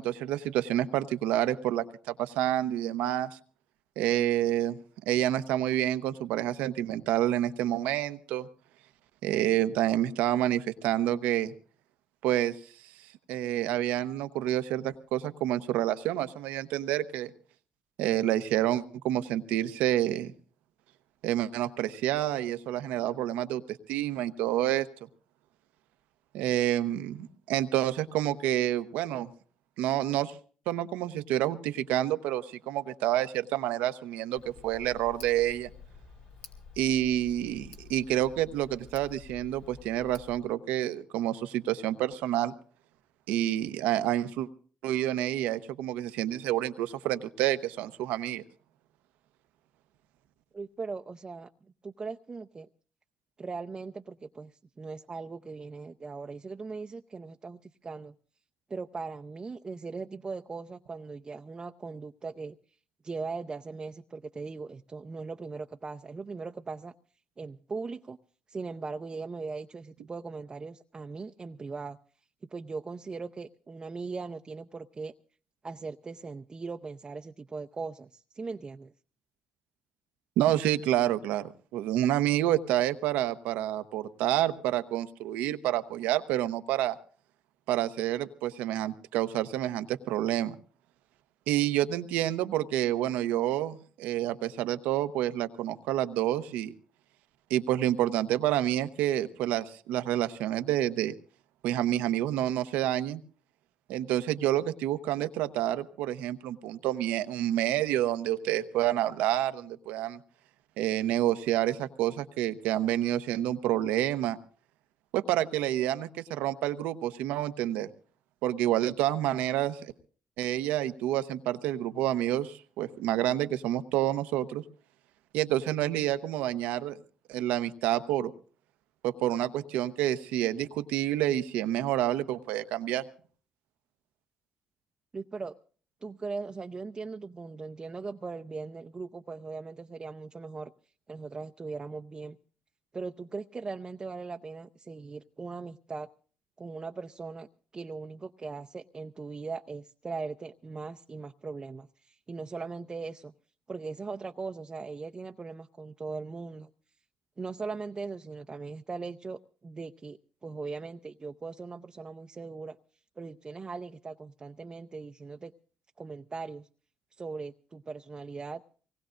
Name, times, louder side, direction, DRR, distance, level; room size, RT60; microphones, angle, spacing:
voice 1, 0.0-3.3 4.0-4.8 5.1-8.5 9.2-11.5 12.2-12.5 13.3-17.3 18.0-20.3 21.2-24.9 26.3-29.3 29.8-30.3 30.7-35.7 36.8-42.5 43.3-44.5 44.8-48.4 80.4-87.0 87.7-90.5 91.5-96.7 97.5-101.1 101.6-103.2 103.9-110.2 110.8-114.4 115.1-117.9 118.4-119.9 120.4-124.6 125.3-127.0 127.3-128.3 129.0-133.0, right 13 dB, 90° right, 11 dB, 0.8 m, -28 dB
Tick, 34.4-40.4, left 6 dB, 75° left, 2.7 m, -50 dB
voice 2, 50.5-51.5 51.8-52.7 53.4-54.5 54.8-58.1 58.7-62.6 63.0-66.9 67.4-68.2 68.5-72.0 72.5-75.1 75.6-78.9 135.1-135.5 136.0-140.7 141.1-142.4 142.9-146.1 146.6-147.5 147.7-153.3 153.7-156.7 157.4-162.8 163.2-165.5 166.0-166.7 167.2-168.6, right 4 dB, 30° right, 6 dB, 0.6 m, -39 dB
24.5 x 19.0 x 2.6 m, 0.43 s
supercardioid pair, 70°, 3 cm